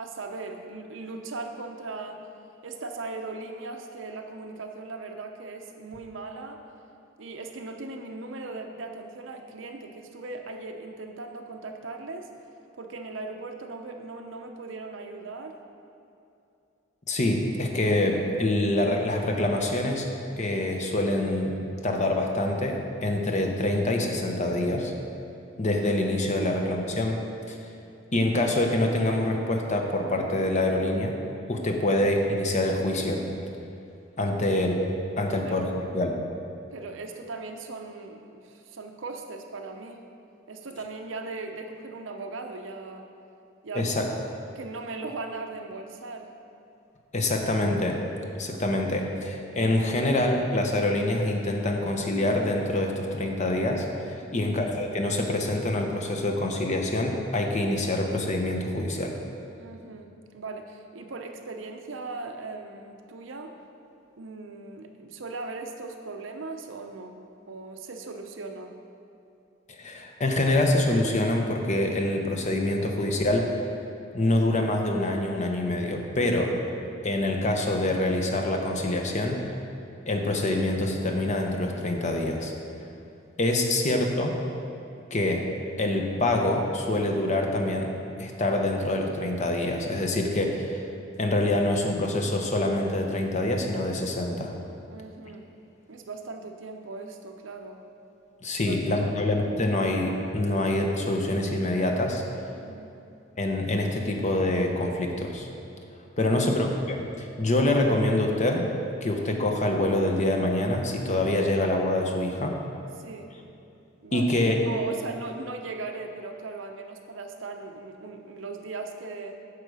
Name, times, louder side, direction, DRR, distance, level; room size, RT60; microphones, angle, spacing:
voice 1, 0.0-2.2 2.6-6.7 7.2-12.3 12.8-15.6 26.4-26.5 34.3-34.4 35.3-35.5 36.7-40.0 40.5-43.1 43.6-43.9 44.5-46.3 54.2-54.5 59.6-63.5 64.2-67.2 67.5-68.7 83.5-83.6 94.9-95.4 95.9-97.8 98.6-99.1 102.5-102.9 106.2-106.5 113.0-113.3 114.0-114.3 114.7-119.4, right 3 dB, 70° right, 5 dB, 0.7 m, -38 dB
voice 2, 17.1-20.1 20.4-21.5 21.8-24.9 25.6-27.2 27.5-27.6 28.1-31.1 31.5-33.3 34.2-34.7 35.2-36.2 43.7-44.1 47.1-48.0 48.3-59.1 69.7-73.5 74.1-76.5 77.0-79.4 80.1-82.5 83.4-84.3 85.1-85.4 85.8-87.9 88.2-90.8 91.2-94.5 98.4-102.2 103.4-105.5 106.2-108.6 109.0-112.6 114.1-114.6, left 1 dB, 40° left, 2 dB, 0.9 m, -25 dB
9.6 x 6.5 x 4.9 m, 2.6 s
head